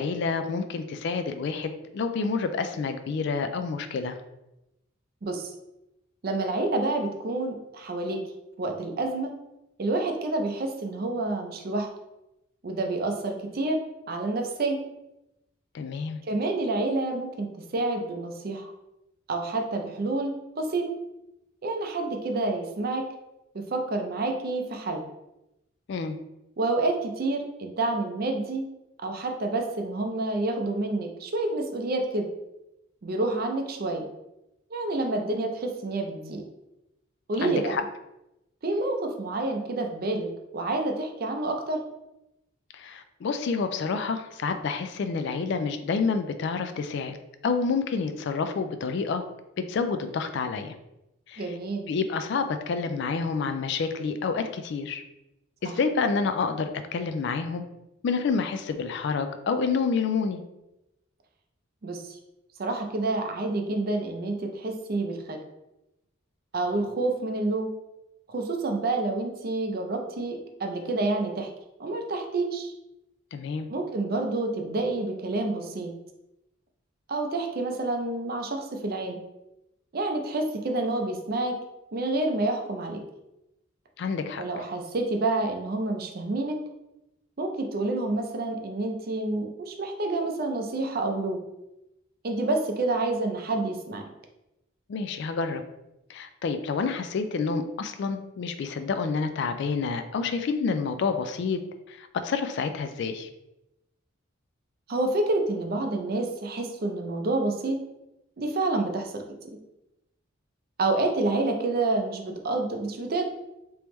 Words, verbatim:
العيلة ممكن تساعد الواحد لو بيمر بأزمة كبيرة أو مشكلة؟ بُصّي، لمّا العيلة بقى بتكون حواليكِ وقت الأزمة، الواحد كده بيحس إن هو مش لوحده، وده بيأثّر كتير على النفسية. تمام. كمان العيلة ممكن تساعد بالنصيحة أو حتى بحلول بسيطة، يعني حد كده يسمعِك ويفكّر معاكِ في حل. مم. وأوقات كتير الدعم المادي أو حتى بس إن هم ياخدوا منِّك شوية مسؤوليات كده، بيروح عنِّك شوية، يعني لمّا الدنيا تحسّي إن هي بتضيق. قولي لي عندك بقى، حق. في موقف معين كده في بالِك وعايزة تحكي عنه أكتر؟ بصي، هو بصراحة ساعات بحس إن العيلة مش دايما بتعرف تساعد، أو ممكن يتصرفوا بطريقة بتزود الضغط عليا. جميل، بيبقى صعب أتكلم معاهم عن مشاكلي أوقات كتير. إزاي صح. بقى إن أنا أقدر أتكلم معاهم من غير ما أحس بالحرج أو إنهم يلوموني؟ بُصّي، بصراحة كده عادي جدًا إن أنتِ تحسّي بالخجل أو الخوف من اللوم، خصوصًا بقى لو أنتِ جرّبتِ قبل كده يعني تحكي وما ارتحتيش. تمام. ممكن برضه تبدئي بكلام بسيط أو تحكي مثلًا مع شخص في العيلة، يعني تحسّي كده إن هو بيسمعِك من غير ما يحكم عليكِ. عندك حق. ولو حسّيتِ بقى إن هم مش فاهمينِك، ممكن تقولي لهم مثلًا إن أنتِ مش محتاجة مثلًا نصيحة أو لوم، أنتِ بس كده عايزة إن حد يسمعِك. ماشي، هجرب. طيب لو أنا حسيت إنهم أصلا مش بيصدقوا إن أنا تعبانة أو شايفين إن الموضوع بسيط، أتصرف ساعتها إزاي؟ هو فكرة إن بعض الناس يحسوا إن الموضوع بسيط دي فعلًا بتحصل كتير. أوقات العيلة كده مش بتقد مش بتقدر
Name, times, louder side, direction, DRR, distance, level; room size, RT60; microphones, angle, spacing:
voice 1, 0.0-4.2 15.7-16.2 25.9-26.2 37.4-37.8 42.7-47.2 47.4-49.2 49.6-50.8 51.3-51.5 51.9-55.0 55.6-57.6 58.0-60.4 73.3-73.7 84.0-84.4 94.9-95.6 96.1-101.6 101.9-103.3, left 5 dB, 55° left, 8 dB, 0.3 m, -28 dB
voice 2, 6.2-8.2 8.6-9.3 9.8-11.9 12.6-13.8 14.1-14.8 16.3-18.7 19.3-20.8 21.6-23.0 23.5-25.0 26.6-28.6 29.0-32.3 33.0-34.0 34.7-36.4 37.3-37.8 38.6-41.8 51.4-51.9 55.6-55.7 61.8-62.2 62.6-65.4 66.5-67.7 68.3-71.5 71.8-72.7 73.7-75.9 77.1-79.2 79.9-81.6 81.9-83.0 84.4-86.6 87.4-91.4 92.2-94.0 104.9-107.8 108.4-109.5 110.8-113.2, right 2 dB, 45° right, 4 dB, 0.5 m, -28 dB
3.4 x 3.0 x 3.0 m, 0.91 s
head